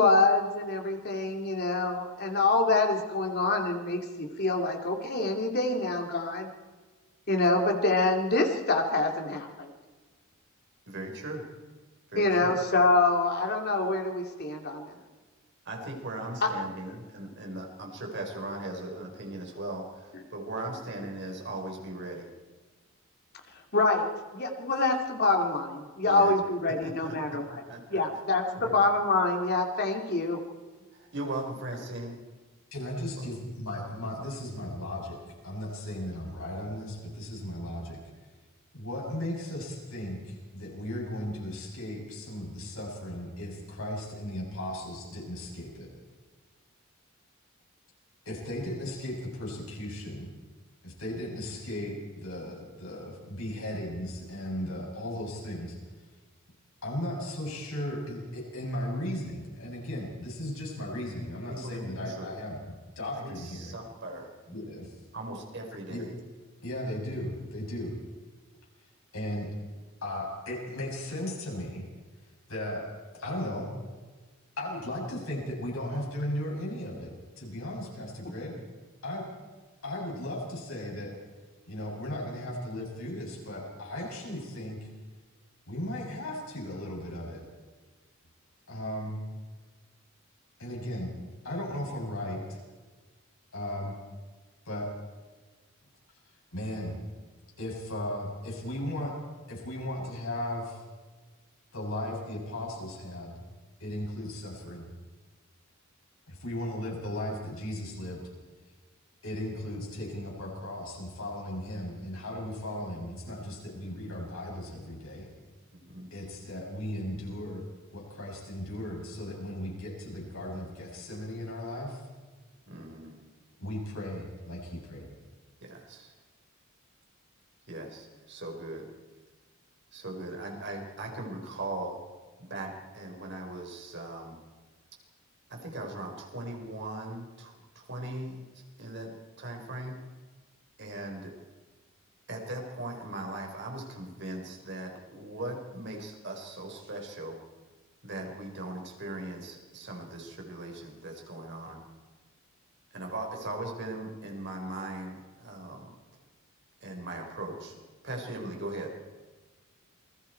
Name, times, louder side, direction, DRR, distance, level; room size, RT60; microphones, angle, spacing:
voice 1, 0.0-6.5 7.3-9.7 12.2-14.9 16.4-16.5 23.7-27.5 27.9-30.4, left 3 dB, 50° left, 4 dB, 2.8 m, -26 dB
voice 2, 10.9-11.5 12.1-12.5 15.6-22.3 26.0-26.4 26.7-28.0 28.5-28.7 30.9-32.2 33.2-33.3 61.5-62.3 63.2-64.7 65.1-66.1 115.7-116.1 117.0-117.1 122.7-123.2 125.6-126.1 127.7-128.9 129.9-132.0 132.4-134.4 135.5-140.0 140.8-141.4 142.3-147.4 148.0-151.8 152.9-155.9 156.8-158.9, right 1 dB, 60° right, 1 dB, 4.7 m, -39 dB
voice 3, 32.7-38.0 38.7-45.9 48.2-50.3 50.8-55.8 56.8-62.6 63.0-63.7 64.5-64.9 65.9-66.1 66.6-67.9 69.1-69.5 70.0-71.8 72.5-72.8 73.2-73.7 74.6-77.1 77.4-78.6 79.0-79.2 79.8-81.1 81.7-84.8 85.7-87.4 88.7-89.2 90.6-91.1 91.4-92.6 93.5-94.0 94.6-94.9 96.5-97.0 97.6-99.1 99.5-100.8 101.7-103.4 103.8-104.9 106.3-108.2 109.2-115.3 116.1-117.6 117.9-122.0 123.6-125.1, left 1 dB, 85° left, -2 dB, 7.8 m, -36 dB
28.0 x 20.5 x 4.6 m, 1.3 s
head